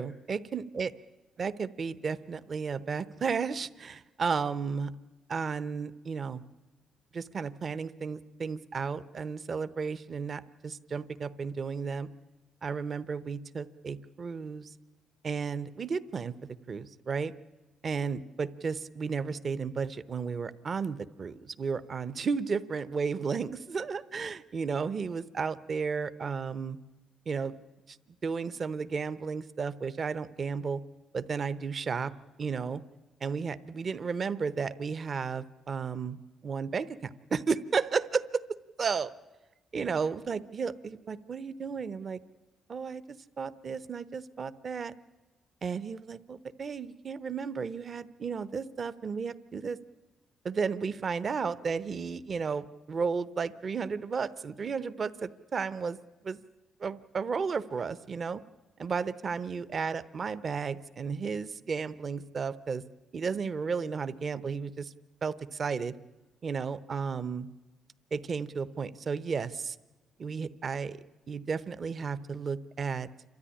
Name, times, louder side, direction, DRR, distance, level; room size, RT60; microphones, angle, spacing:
voice 1, 0.0-0.9 1.4-4.9 5.3-6.4 7.1-12.1 12.6-14.7 15.2-16.3 16.7-17.3 17.8-26.8 27.3-27.5 27.9-28.0 28.2-30.8 31.1-32.1 32.4-32.8 33.2-38.4 38.8-39.1 39.7-42.2 42.7-43.0 43.4-44.9 45.6-49.8 50.4-56.0 56.2-56.4 56.8-58.4 58.8-62.8 63.1-64.9 65.2-65.9 66.4-67.5 68.1-69.8 70.2-71.0 71.3-73.1, right 5 dB, 45° right, 15 dB, 0.8 m, -33 dB
28.5 x 13.5 x 9.9 m, 1.2 s
cardioid pair, 90°, 0 cm